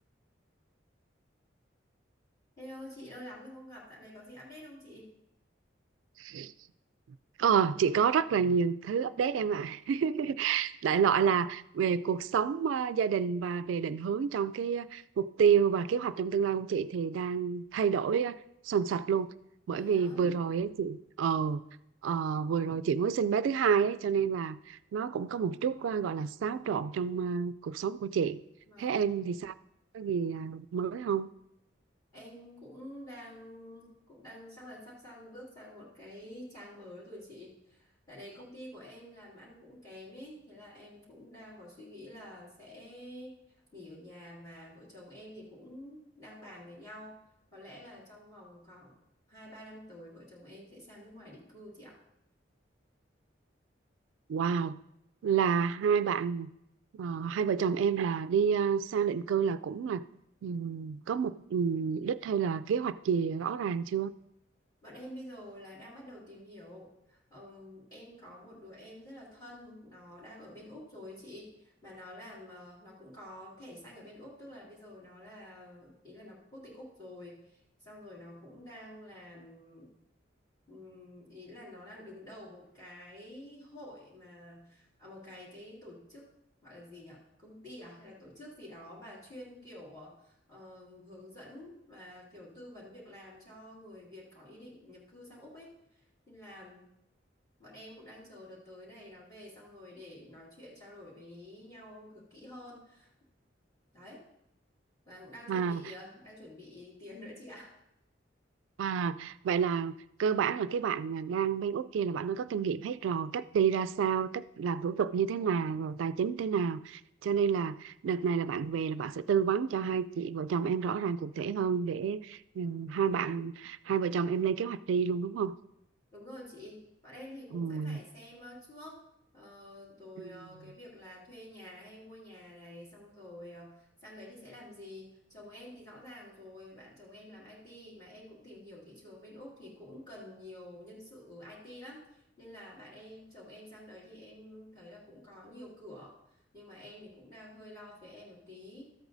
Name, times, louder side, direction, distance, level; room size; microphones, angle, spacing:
voice 1, 2.6-5.1 19.7-20.3 28.7-29.1 32.1-43.4 43.7-47.2 47.5-48.9 49.3-51.9 64.8-79.9 80.7-86.2 86.6-96.8 97.6-103.1 103.9-104.2 105.1-107.8 126.1-129.0 129.3-146.2 146.5-148.9, left 1 dB, 20° left, 2.7 m, -49 dB
voice 2, 6.2-6.5 7.4-18.4 18.6-19.3 19.7-21.6 22.0-28.4 28.8-29.5 29.9-31.3 54.3-54.8 55.2-56.5 57.0-60.0 60.4-64.1 105.5-105.8 108.8-109.9 110.2-125.5 127.5-128.0 130.2-130.3, right 7 dB, 85° right, 0.3 m, -29 dB
13.5 x 8.0 x 2.6 m
head